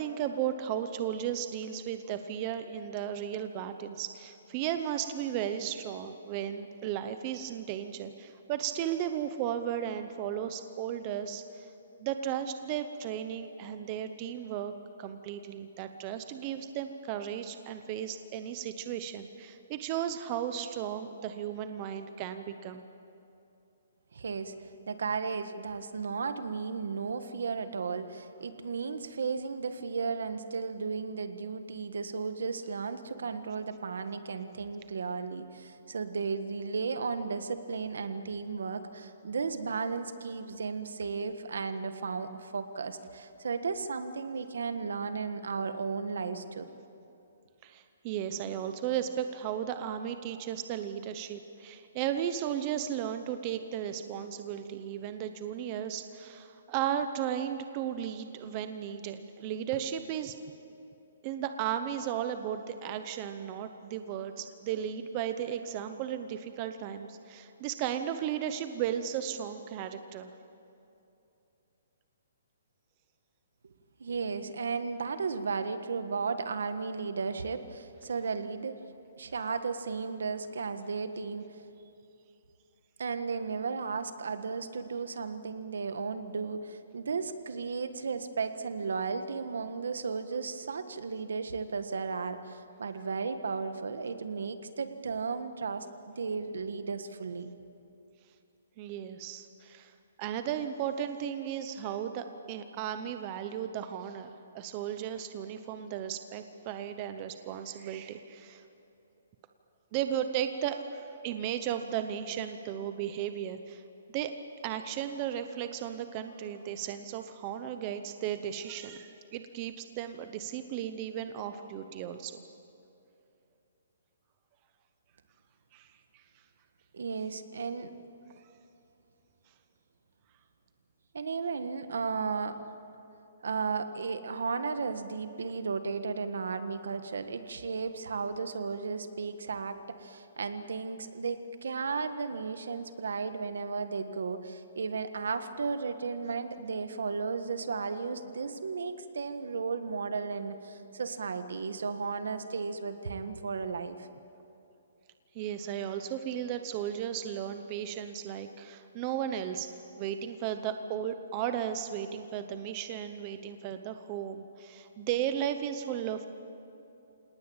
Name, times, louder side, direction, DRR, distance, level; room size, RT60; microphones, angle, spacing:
voice 1, 0.0-11.7 12.0-14.7 15.0-22.8 47.6-60.3 61.2-70.3 98.8-99.9 100.2-108.6 109.9-113.8 114.1-114.3 114.6-122.4 125.7-125.9 155.3-159.7 160.0-166.3, right 10 dB, 20° right, 9 dB, 0.7 m, -35 dB
voice 2, 24.1-24.5 24.9-46.7 74.0-78.8 79.2-81.5 83.0-97.5 126.9-127.9 131.1-132.6 133.4-154.1, right 5 dB, 80° right, 9 dB, 1.6 m, -34 dB
27.0 x 19.0 x 8.8 m, 2.7 s
hypercardioid pair, 180°, 0 cm